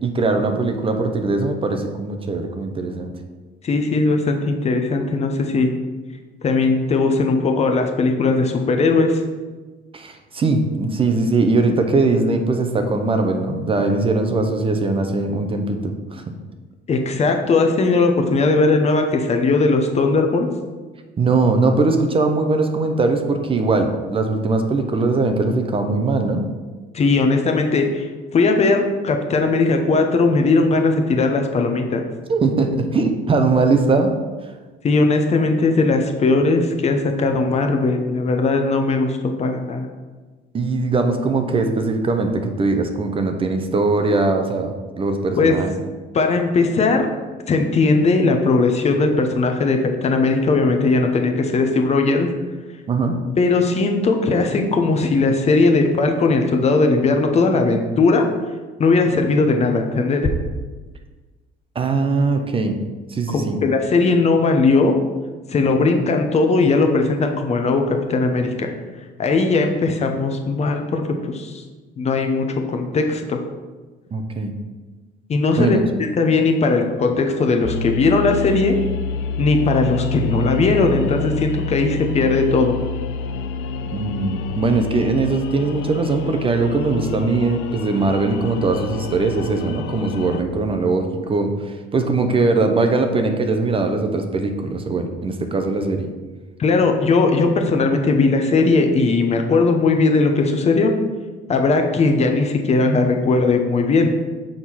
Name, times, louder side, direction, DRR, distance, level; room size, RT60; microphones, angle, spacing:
voice 1, 0.0-3.1 9.9-16.2 21.2-26.5 32.3-34.1 40.5-45.7 52.9-53.1 61.7-62.8 63.1-63.6 74.1-74.5 75.6-75.8 83.9-96.1, right 3 dB, 30° right, 6 dB, 0.7 m, -20 dB
voice 2, 3.6-5.7 6.4-9.2 16.9-20.5 26.9-32.0 34.8-39.9 45.4-45.5 46.1-47.1 47.5-52.3 53.4-58.3 58.8-60.3 63.3-64.9 65.5-68.7 69.2-71.6 72.0-73.4 75.3-75.8 76.1-78.8 79.4-82.7 96.6-100.9 101.5-104.1, left 3 dB, 35° left, 4 dB, 0.8 m, -18 dB
sound 1, 77.6-90.4, left 5 dB, 80° left, 0.5 m, -28 dB
6.4 x 3.8 x 6.1 m, 1.3 s
cardioid pair, 125°, 19 cm